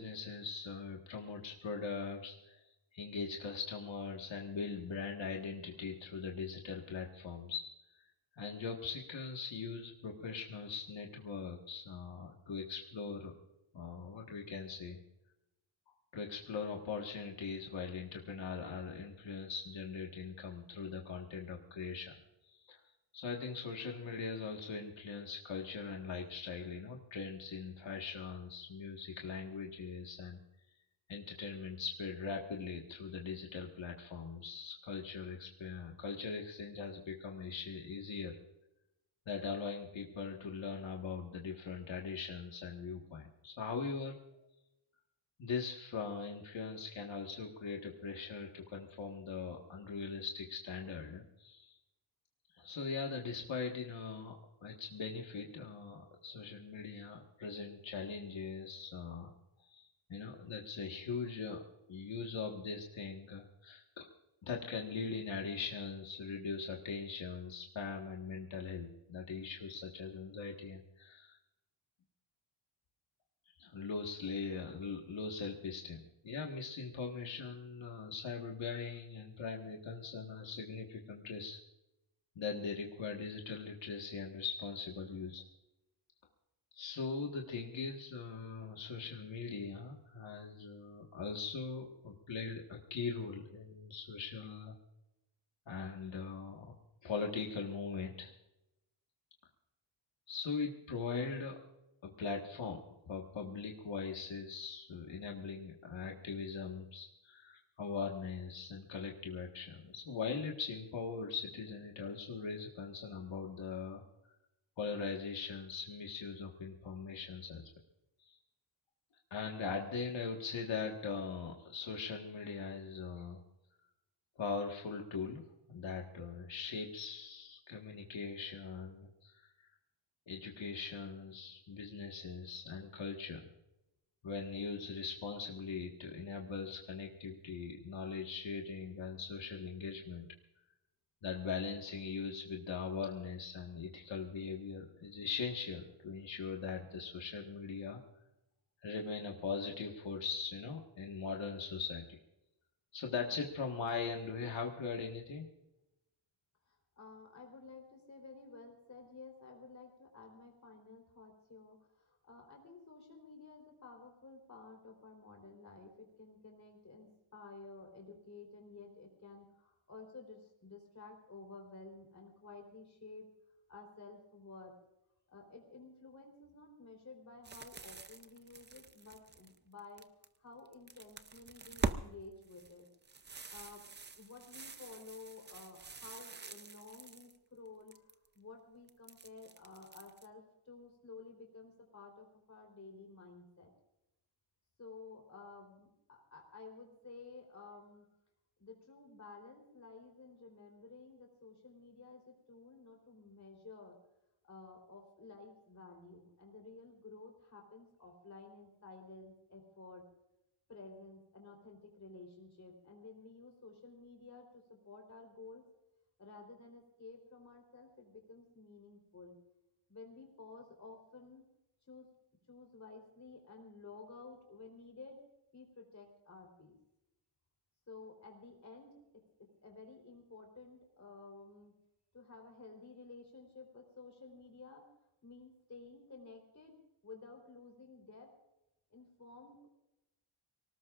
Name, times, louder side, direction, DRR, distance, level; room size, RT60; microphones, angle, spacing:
voice 1, 0.0-2.6 2.9-7.6 8.4-13.3 13.7-15.0 16.1-22.8 23.1-30.4 31.1-38.4 39.3-44.2 45.4-51.8 52.5-59.3 59.6-61.6 61.9-64.1 64.4-71.4 73.6-81.6 82.4-85.4 86.8-94.8 95.7-96.8 97.0-98.3 100.3-101.6 102.0-114.0 114.8-117.7 118.2-118.4 119.3-123.4 124.4-129.3 129.6-129.7 130.3-133.5 134.2-140.3 141.2-148.0 148.8-152.2 152.9-155.5, left 5 dB, 65° left, 0 dB, 1.8 m, -41 dB
voice 2, 156.7-173.3 173.7-174.8 175.3-180.0 180.4-182.9 183.5-183.8 184.2-188.0 188.3-193.7 194.8-198.1 198.6-204.0 204.5-210.1 210.7-215.6 216.2-219.4 219.9-221.5 221.9-222.1 222.5-225.2 225.5-226.8 227.9-231.7 232.1-234.8 235.2-236.7 237.0-238.3 238.9-239.7, left 4 dB, 35° left, 2 dB, 4.0 m, -53 dB
sound 1, 177.4-180.3 180.7-182.0 182.4-187.4 187.7-188.3 188.9-190.3, right 4 dB, 20° right, 0.5 m, -44 dB
24.5 x 18.5 x 2.5 m, 0.89 s
wide cardioid pair, 170°, 49 cm